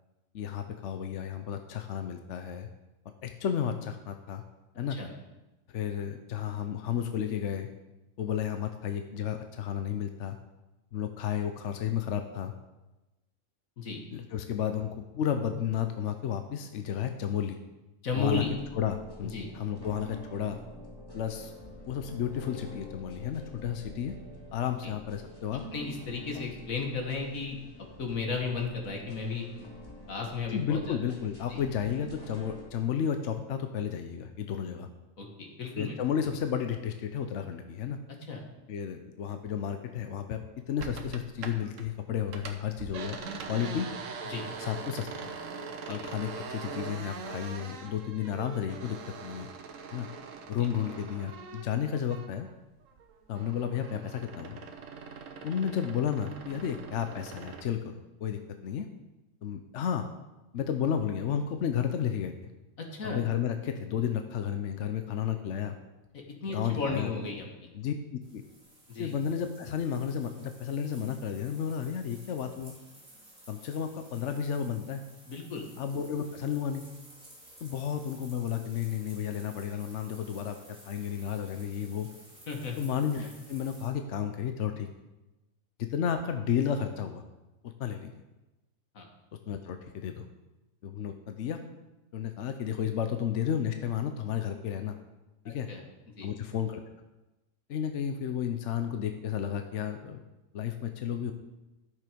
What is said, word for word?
यहाँ पे खाओ भैया, यहाँ बहुत अच्छा खाना मिलता है और एक्चुअल में वो अच्छा खाना था, है ना? अच्छा। फिर जहाँ हम हम उसको लेके गए, वो बोला यहाँ मत खाइए, एक जगह अच्छा खाना नहीं मिलता। हम लोग खाए, वो खाना सही में खराब था। जी। ल फिर उसके बाद हमको पूरा बद्रीनाथ घुमा के वापस एक जगह है चमोली, वहाँ चमोली। लाके छोड़ा। हुँ, जी। हम लोग को वहाँ लाके छोड़ा, प्लस वो सबसे ब्यूटीफुल सिटी है चमोली, है ना? छोटा-सा सिटी है, आराम से जी। यहाँ पे रह सकते हो आप। आपने इस तरीके से एक्सप्लेन कर रहे हैं कि अब तो मेरा भी मन कर रहा है कि मैं भी काश मैं जी, अभी पहुँच बिल्कुल, जाता। बिल्कुल। आप जी। कभी जाइएगा तो चमो चमोली और चौपटा तो पहले जाइएगा, ये दोनों जगह। ओके, ये बिल्कुल मैं चमोली सबसे बड़ी डि डिस्ट्रिक्ट है उत्तराखंड की, है ना? अच्छा, फिर वहाँ पे जो मार्केट है, वहाँ पे आप इतने सस्ते-सस्ते चीज़ें मिलती हैं, कपड़े वगैरह हर चीज़ हो गया, क्वालिटी जी, साथ में सस्ता और जी, खाने की अच्छी-अच्छी चीज़ें हैं, आप खाइए, दो तीन दिन आराम से रहिए, कोई दिक्कत नहीं है, है ना? जी, रूम ढूँढ के दिया। जाने का जब वक़्त आया, तो हमने बोला भैया पै पैसा कितना हुआ? उन्होंने जब बोला ना कि अरे क्या पैसा यार, चिल करो, कोई दिक्कत नहीं है। तुम हाँ, मैं तो बोलना भूल गया, वो हमको अपने घर तक लेके गए थे। अच्छा, अपने घर में रखे थे, दो दिन रखा घर में, घर में खाना-वाना खिलाया, अ, इतनी गाँव अच्छी बॉन्डिंग दिखाया। हो गई आपकी। जी, जी, जी। फिर जी, बंदे ने जब पैसा नहीं माँगने से म जब पैसा लेने से मना कर दिया, मैं बोला अरे यार ये क्या बात हुआ? कम से कम आपका पंद्रह बीस हज़ार बनता है, बिल्कुल, आप बोल रहे हो मैं पैसा नहीं लूँगा नहीं। तो बहुत उनको मैं बोला कि नहीं, नहीं, नहीं भैया लेना पड़ेगा वरना हम देखो दोबारा आपके यहाँ आएँगे नहीं, नाराज़ हो जाएँगे ये वो। तो मान ही नहीं रहे। फिर मैंने कहा कि काम करिए चलो ठीक है, जितना आपका डील का खर्चा हुआ, उतना ले लीजिए। हाँ, तो उसने कहा चलो ठीक है दे दो। फिर उन्होंने उतना दिया, फिर उन्होंने कहा कि देखो इस बार तो तुम दे रहे हो, नेक्स्ट टाइम आना तो हमारे घर पे रहना, ठीक है? अच्छा, और जी, मुझे फ़ोन कर देना। कहीं न कहीं फिर वो इंसान को देख के ऐसा लगा कि यार लाइफ़ में अच्छे लोग भी होते हैं।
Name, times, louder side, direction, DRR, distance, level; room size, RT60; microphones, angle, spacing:
voice 1, 0.3-2.7 3.2-4.4 4.8-5.0 5.7-7.7 8.2-10.4 10.9-12.5 14.1-17.6 18.1-18.4 18.8-20.6 21.1-21.5 21.9-24.1 24.5-25.6 30.5-34.9 35.8-38.0 38.7-40.4 40.7-43.2 43.5-43.9 44.6-45.3 45.9-49.5 49.9-50.1 50.5-52.5 53.3-54.6 55.4-57.9 58.2-58.9 59.4-60.1 60.5-62.5 63.1-65.7 66.5-67.1 67.7-68.4 69.0-72.7 73.5-75.0 75.8-76.8 77.6-82.1 82.8-84.9 85.8-87.2 87.8-88.1 89.5-90.2 90.8-91.6 92.1-95.0 95.5-95.7 96.2-96.8 97.7-100.2 100.5-101.3, left 8 dB, 65° left, 7 dB, 1.0 m, -32 dB
voice 2, 18.0-18.5 19.3-19.5 24.8-24.9 25.7-29.5 30.1-31.0 31.5-31.6 35.2-36.0 38.3-38.4 44.3-44.5 45.9-46.1 62.8-63.2 66.1-67.7 68.9-69.1 75.3-75.7 82.5-82.8 83.1-83.3 88.9-89.1 95.5-95.8 96.2-96.3, left 4 dB, 85° left, 1 dB, 2.1 m, -34 dB
sound 1, 18.1-32.7, equal, 15° left, 1.9 m, -47 dB
sound 2, 40.8-41.9 42.2-52.5 52.9-57.7, right 5 dB, 75° right, 1.3 m, -42 dB
sound 3, 68.2-83.9, right 1 dB, 5° right, 3.1 m, -54 dB
12.0 x 6.9 x 5.1 m, 1.0 s
omnidirectional pair, 1.4 m